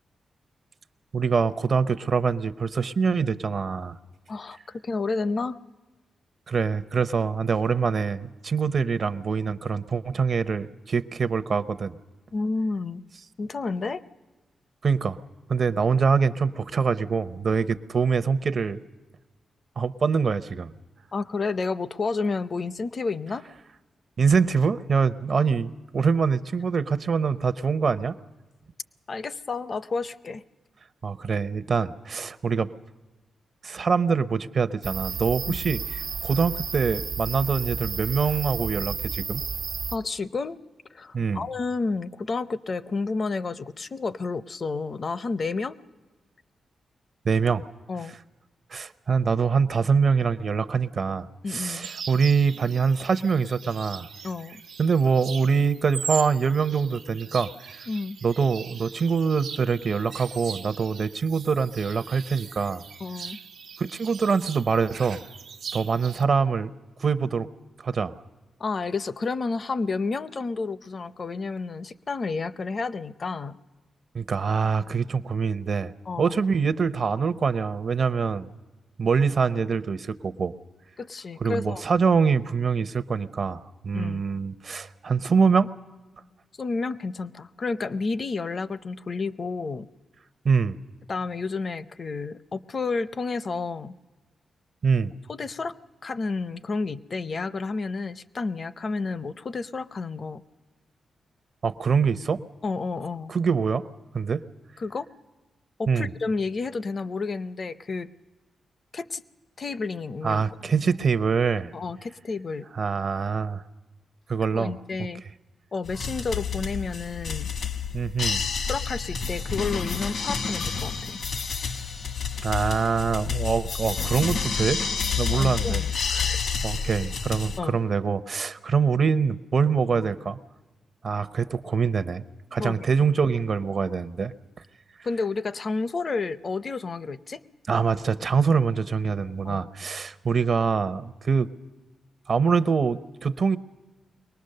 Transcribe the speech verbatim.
우리가 고등학교 졸업한 지 벌써 십 년이 됐잖아. 아, 그렇게는 오래됐나? 그래, 그래서 내가 오랜만에 친구들이랑 모이는 그런 동창회를 기획해 볼까 하거든. 음, 괜찮은데? 그러니까. 근데 나 혼자 하기엔 좀 벅차가지고 너에게 도움의 손길을 어, 뻗는 거야, 지금. 아, 그래? 내가 뭐 도와주면 뭐 인센티브 있나? 인센티브? 야, 아니, 오랜만에 친구들 같이 만나면 다 좋은 거 아니야? 알겠어. 나 도와줄게. 아, 그래. 일단 우리가 사람들을 모집해야 되잖아. 너 혹시 고등학교 때 만나던 애들 몇 명하고 연락해, 지금? 아, 지금? 음. 나는 고등학교 때 공부만 해가지고 친구가 별로 없어. 나 한 네명. 네명. 어. 한 나도 한 다섯 명이랑 연락하니까 응, 우리 반이 한 사십 명 있었잖아. 응. 어. 근데 뭐 우리까지 포함 한 열 명 정도 되니까 응. 너도 너 친구들에게 연락하고 나도 내 친구들한테 연락할 테니까 어. 그 친구들한테도 말해서 더 많은 사람을 구해보도록 하자. 아, 알겠어. 그러면 한 몇 명 정도로 구성할까? 왜냐면은 식당을 예약을 해야 되니까. 그러니까 아 그게 좀 고민인데 어. 어차피 얘들 다 안 올 거 아니야. 왜냐면 멀리 사는 얘들도 있을 거고 그치. 그리고 뭐 그래서, 사정이 분명히 있을 거니까 음, 음, 한 스무 명? 쏘면 괜찮다. 그러니까 미리 연락을 좀 돌리고, 음, 그다음에 요즘에 그 어플 통해서 음. 초대 수락하는 그런 게 있대. 예약을 하면은, 식당 예약하면은 뭐 초대 수락하는 거. 아 그런 게 있어? 어, 어, 어. 그게 뭐야? 근데? 그거? 어플 음. 이름 얘기해도 되나 모르겠는데, 그 캐치 테이블링인가? 아 캐치 테이블. 어, 캐치 테이블. 아 그거 그걸로? 이제, 오케이. 어, 메신저로 보내면은 음흠. 수락할 수 있대. 그걸로 인원 파악하면 될 것 같아. 아, 어, 어, 그런 것도 돼? 나 어, 몰랐는데. 그럼. 오케이. 그러면, 어, 그럼 되고. 그럼 우린 뭘 먹어야 될까? 아, 그게 또 고민되네. 가장 그러게. 대중적인 걸 먹어야 되는데. 근데 우리가 장소를 어디로 정하기로 했지? 아, 맞다. 장소를 먼저 정해야 어. 되는구나. 우리가 그, 아무래도 교통이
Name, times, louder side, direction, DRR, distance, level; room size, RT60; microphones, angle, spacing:
voice 1, 1.1-4.0 6.5-12.0 14.8-15.2 15.5-18.8 19.8-20.7 24.2-28.1 31.0-32.7 33.6-35.8 36.2-39.4 41.1-41.5 47.2-47.6 48.7-54.1 54.8-57.9 58.2-62.8 63.8-65.2 65.7-66.7 67.0-67.5 67.8-68.2 74.1-78.5 79.0-80.5 81.4-85.7 90.4-90.8 94.8-95.1 101.6-102.4 103.3-103.9 104.1-104.4 105.9-106.1 110.2-111.7 112.7-113.6 114.3-114.8 117.9-118.4 122.4-124.8 125.2-125.8 126.6-130.4 131.0-132.2 132.5-134.3 137.7-141.5 142.3-143.6, right 5 dB, 55° right, 13 dB, 0.7 m, -24 dB
voice 2, 4.8-5.6 12.3-13.0 13.4-14.0 21.1-23.5 29.1-30.4 35.5-35.6 39.9-40.6 40.9-45.8 47.9-48.1 51.4-51.9 54.2-54.6 57.9-58.2 63.0-63.4 68.6-73.6 76.1-76.3 81.0-81.8 83.9-84.2 86.6-89.9 91.1-93.9 95.3-95.7 96.0-100.4 102.6-103.3 104.8-105.1 105.8-108.1 108.9-109.2 109.6-110.4 111.7-112.7 114.5-115.2 115.7-117.5 118.7-121.2 125.3-126.4 127.6-127.8 132.6-132.8 135.0-137.4 139.4-139.7, left 4 dB, 45° left, 15 dB, 0.6 m, -30 dB
sound 1, 34.8-40.0, right 6 dB, 75° right, 1.0 m, -32 dB
birds singing in the garden, 51.8-66.2, right 6 dB, 90° right, 0.8 m, -40 dB
sound 2, 115.9-127.6, left 5 dB, 75° left, 1.3 m, -29 dB
23.0 x 19.0 x 6.6 m, 1.2 s
cardioid pair, 95°, 0 cm